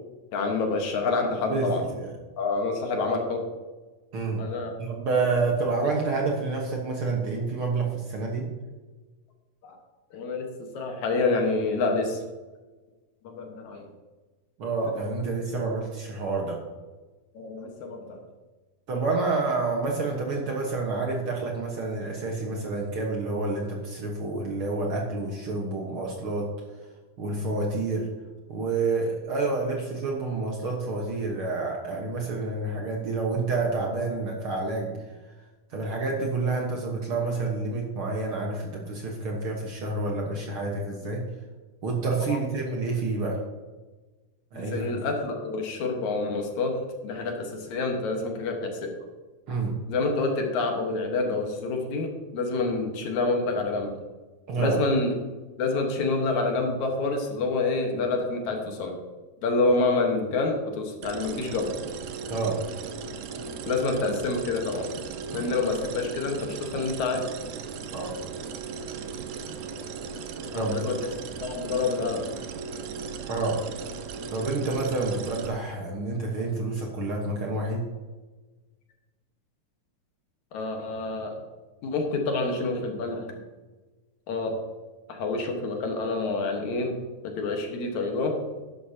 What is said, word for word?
يعني ما بقاش شغال عند حد طبعا. بيزنس يعني. آه، انا صاحب عمل حر. امم انا طب طب عملت هدف لنفسك مثلا تعين في مبلغ في السنة دي؟ وانا لسه الصراحه حاليا يعني لا لسه ببدا ان انا اعين. اه يعني انت لسه ما عملتش الحوار ده. انا لسه ببدا. طب انا مثلا طب انت مثلا عارف دخلك مثلا الاساسي مثلا كام، اللي هو اللي انت بتصرفه، اللي هو الاكل والشرب والمواصلات والفواتير و ايوه لبس وشرب ومواصلات فواتير، يعني مثلا الحاجات دي لو انت تعبان في علاج، طب الحاجات دي كلها انت ظابط لها مثلا ليميت معين، عارف انت بتصرف كام فيها في الشهر ولا ماشي حياتك ازاي؟ والترفيه طبعا بتعمل ايه فيه بقى؟ زي يعني الاكل او الشرب او المواصلات، دي حاجات اساسيه انت لازم كده تحسبها. امم زي ما انت قلت التعب او العلاج او الظروف دي لازم تشيل لها مبلغ على جنب. ولازم اه لازم تشيل مبلغ على جنب بقى خالص، اللي هو ايه ده الهدف اللي انت عايز توصل له. ده اللي هو مهما كان هتوصل، يعني مفيش جبر. اه لازم تقسمها كده طبعا، لان لو ما قسمتهاش كده انت مش هتوصل اللي انت عايزه. اه طب لازم تحسب طبعا مجرد الهدف. اه طب انت مثلا بترجح ان انت تعين فلوسك كلها في مكان واحد؟ آه ممكن طبعا نشيلهم في البنك. اه احوشهم في مكان انا يعني ايه ما تبقاش ايدي طايله.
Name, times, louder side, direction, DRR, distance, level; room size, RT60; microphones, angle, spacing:
voice 1, 0.3-1.8 2.4-3.4 4.4-4.7 9.6-9.8 10.1-10.5 10.7-12.2 13.2-13.9 17.3-18.2 42.2-42.5 44.5-48.9 49.9-53.9 54.6-55.1 55.6-59.0 59.4-61.7 63.7-64.9 65.3-67.3 70.5-71.0 71.4-72.3 80.5-81.4 81.8-83.3 84.3-84.5 85.1-86.9 87.2-88.4, left 3 dB, 70° left, 2 dB, 2.7 m, -27 dB
voice 2, 1.5-2.1 4.1-4.4 4.8-8.5 14.6-16.6 18.9-26.5 27.2-28.1 28.5-34.9 35.7-41.3 41.8-43.4 44.5-44.9 49.5-49.8 54.5-54.8 62.3-62.6 67.9-68.1 70.6-70.8 73.3-73.6 74.3-77.9, right 3 dB, 55° right, -1 dB, 1.7 m, -28 dB
sound 1, 61.0-75.5, right 5 dB, 85° right, 2.3 m, -37 dB
11.5 x 10.5 x 2.8 m, 1.3 s
omnidirectional pair, 3.5 m